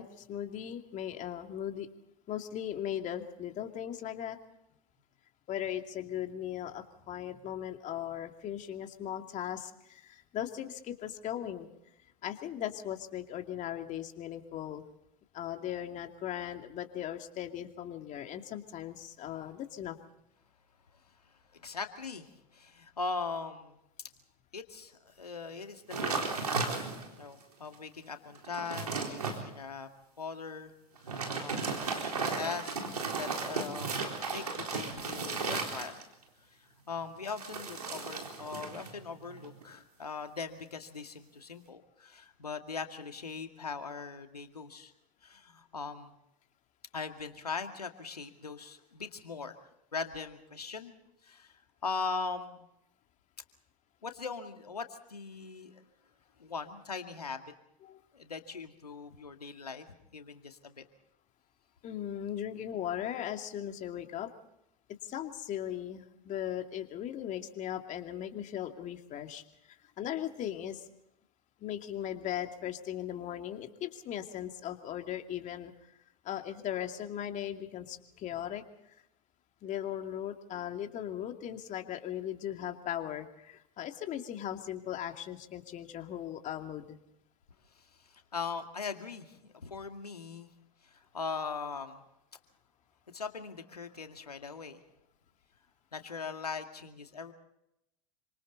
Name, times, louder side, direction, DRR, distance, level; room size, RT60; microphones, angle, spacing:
voice 1, 0.0-1.9 2.3-4.4 5.5-11.7 12.2-14.8 15.3-20.0 57.8-58.0 61.8-64.3 65.0-70.9 71.6-75.9 76.2-78.6 79.6-87.0, left 11 dB, 40° left, 5 dB, 2.6 m, -38 dB
voice 2, 21.3-23.8 24.5-29.9 30.2-30.7 31.0-32.8 33.2-34.0 34.3-36.0 36.5-44.9 45.2-46.1 46.9-50.9 51.2-52.7 54.0-55.8 56.4-57.5 58.1-59.9 60.1-60.8 87.7-90.5 90.8-92.1 93.1-94.8 95.9-97.3, left 4 dB, 90° left, 6 dB, 2.2 m, -40 dB
sound 1, 25.9-27.2 27.7-27.8 28.3-29.4 31.0-36.2 37.2-38.9 39.2-39.6, right 4 dB, 85° right, 4.0 m, -35 dB
28.5 x 26.0 x 4.1 m, 0.84 s
figure-of-eight pair, 85°, 19 cm